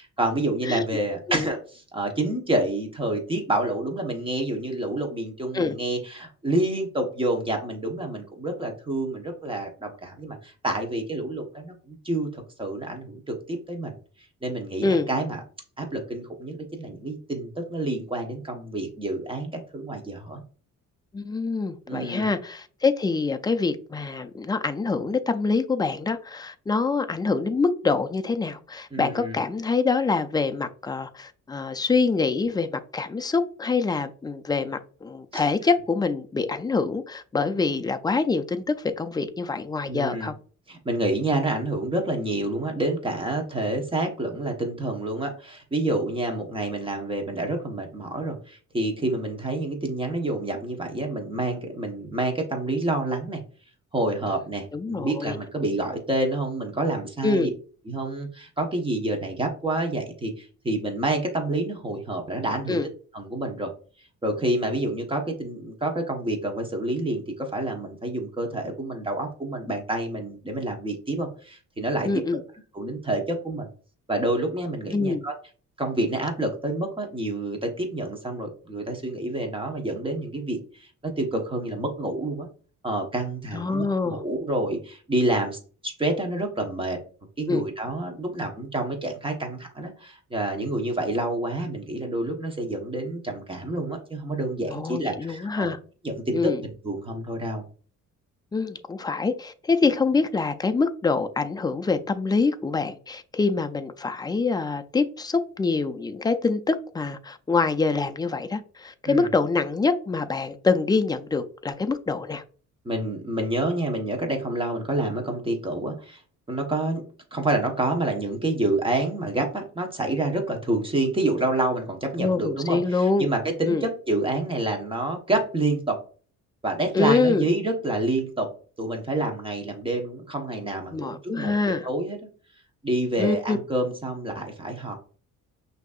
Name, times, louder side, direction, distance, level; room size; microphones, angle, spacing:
voice 1, 0.2-13.9 14.4-15.4 15.8-20.4 21.9-22.3 28.9-29.4 35.3-35.4 39.9-40.3 40.7-53.4 53.9-57.5 57.9-62.8 63.1-63.7 64.2-72.1 72.7-73.7 74.1-75.3 75.8-82.5 82.8-87.0 87.4-95.7 96.0-97.6 109.1-109.3 112.8-116.2 116.5-117.0 117.3-126.0 126.6-128.5 128.8-132.2 132.8-135.0, right 2 dB, 15° right, 1.0 m, -28 dB
voice 2, 21.1-40.3 54.7-55.4 57.2-57.5 62.7-62.9 72.1-72.4 74.9-75.2 83.5-84.2 87.5-87.7 94.7-95.8 96.3-96.6 98.5-112.4 122.2-123.3 123.6-123.9 126.9-127.4 130.9-131.9 133.2-133.6, left 4 dB, 15° left, 0.3 m, -25 dB
5.9 x 2.7 x 2.4 m
cardioid pair, 125°, 31 cm